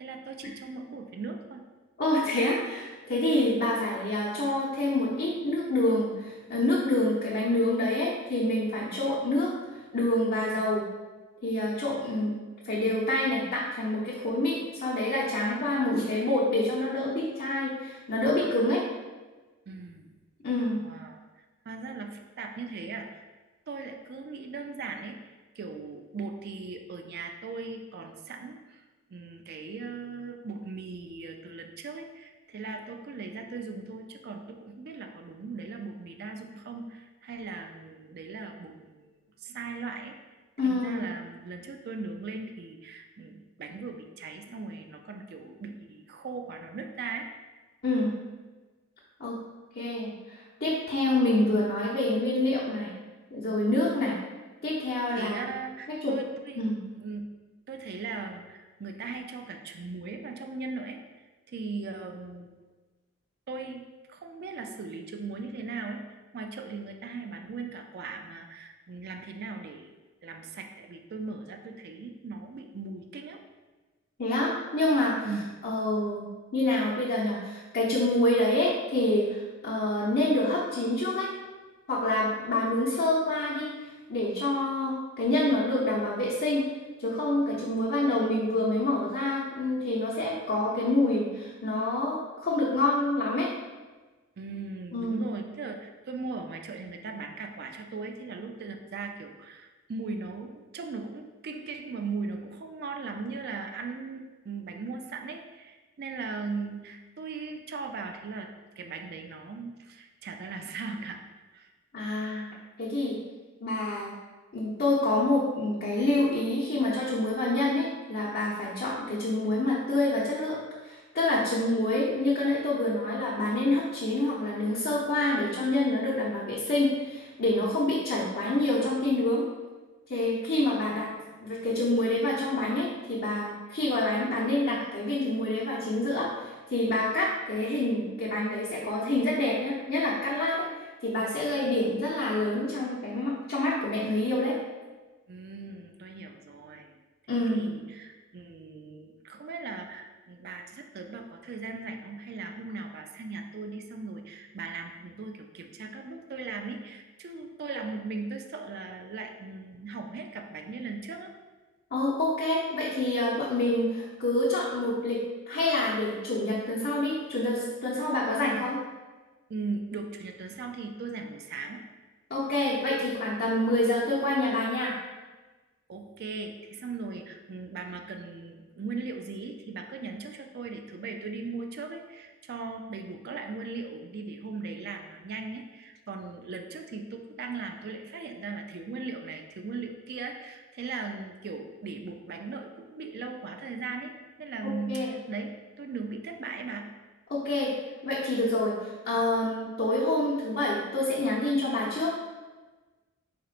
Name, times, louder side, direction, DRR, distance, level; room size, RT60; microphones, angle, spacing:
voice 1, 0.0-1.6 19.7-20.1 20.8-21.2 21.7-23.2 23.7-28.8 29.1-40.2 40.6-47.3 55.1-56.6 57.0-57.2 57.7-62.5 63.5-66.0 66.3-69.9 70.2-73.4 75.2-75.5 94.4-108.5 108.8-111.3 111.5-111.7 141.6-141.7 145.3-147.0 147.3-161.3 169.5-171.8 175.9-194.1 194.4-196.9, right 4 dB, 50° right, 4 dB, 0.4 m, -38 dB
voice 2, 2.0-9.5 9.9-10.8 11.4-12.3 12.6-18.8 20.4-20.8 40.6-41.0 47.8-48.1 49.2-49.4 49.7-52.9 53.3-54.1 54.6-55.4 56.0-56.1 56.6-56.8 74.2-75.3 75.6-76.2 76.5-81.3 81.9-83.7 84.1-86.6 87.0-93.5 94.9-95.3 111.9-112.5 112.8-113.1 113.6-114.1 114.5-120.6 120.8-129.4 130.1-131.1 131.4-140.7 141.0-144.5 147.3-147.7 161.9-165.2 165.5-168.8 172.3-174.9 194.9-195.1 197.3-197.7 198.0-198.7 199.0-202.1, left 1 dB, 50° left, -7 dB, 0.8 m, -27 dB
5.1 x 4.2 x 2.5 m, 1.2 s
head